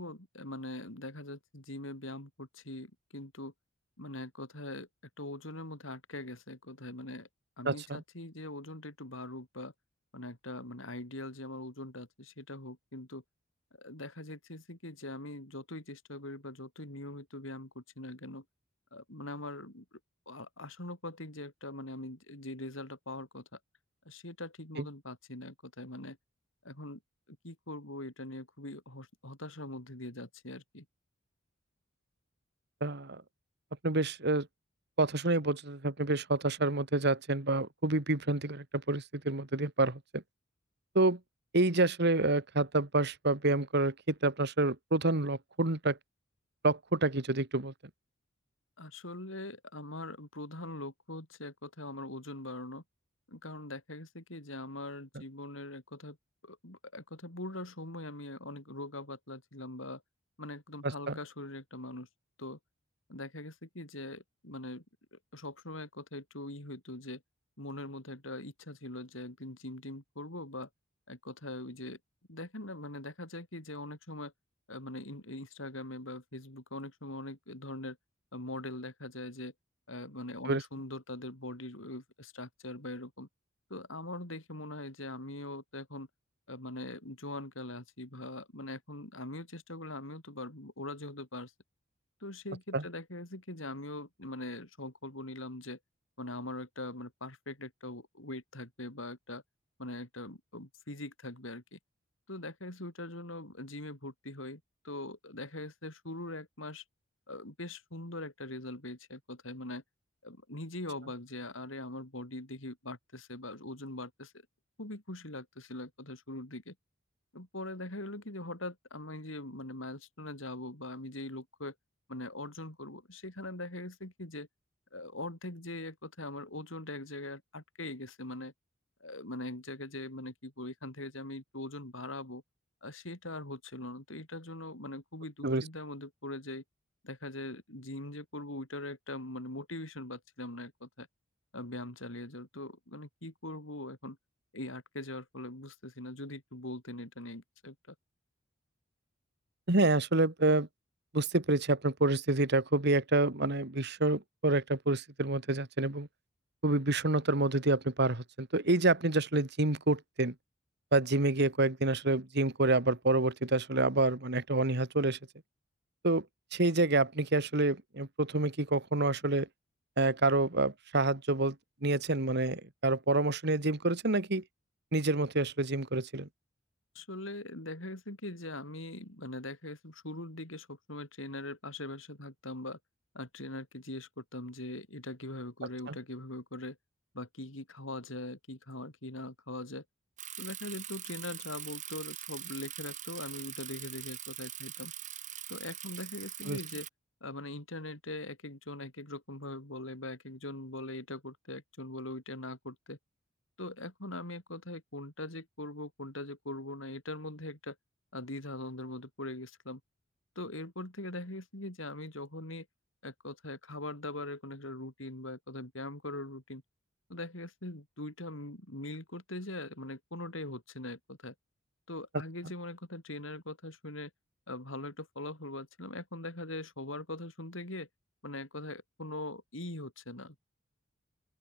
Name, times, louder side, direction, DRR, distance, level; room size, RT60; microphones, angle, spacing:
voice 1, 0.0-3.5 4.0-4.9 5.2-7.3 7.6-9.7 10.1-13.2 13.8-18.4 18.9-19.8 20.3-23.6 24.0-26.2 26.6-27.0 27.3-30.8 48.8-52.8 53.3-56.2 56.4-60.0 60.4-62.1 62.4-62.6 63.1-64.8 65.1-67.2 67.6-70.7 71.1-72.0 72.3-74.3 74.7-78.0 78.3-79.5 79.9-83.3 83.7-86.1 86.5-91.5 92.2-95.8 96.2-99.4 99.8-101.8 102.3-106.8 107.3-109.8 110.2-114.3 114.8-116.7 117.3-121.7 122.1-124.5 124.9-128.5 129.0-132.4 132.8-136.6 137.0-141.1 141.5-144.2 144.5-147.9 176.9-182.8 183.1-186.8 187.1-189.8 190.4-194.9 195.5-196.9 197.2-203.0 203.6-207.8 208.1-209.8 210.4-212.7 213.0-216.6 217.1-221.3 221.9-224.1 224.5-227.9 228.2-230.4, left 2 dB, 80° left, 6.3 m, -42 dB
voice 2, 7.7-8.0 32.8-33.2 33.8-34.5 35.0-40.2 40.9-41.2 41.5-46.0 46.6-47.7 60.8-61.2 80.5-80.6 92.7-92.8 135.4-135.6 149.7-150.7 151.1-156.1 156.6-160.3 160.9-165.2 166.0-166.2 166.5-169.5 170.0-171.6 171.8-174.4 174.9-176.3 185.9-186.0 196.5-196.6, right 2 dB, 60° right, 2.3 m, -28 dB
Bicycle, 190.2-196.9, right 11 dB, 40° right, 5.7 m, -42 dB
open air
head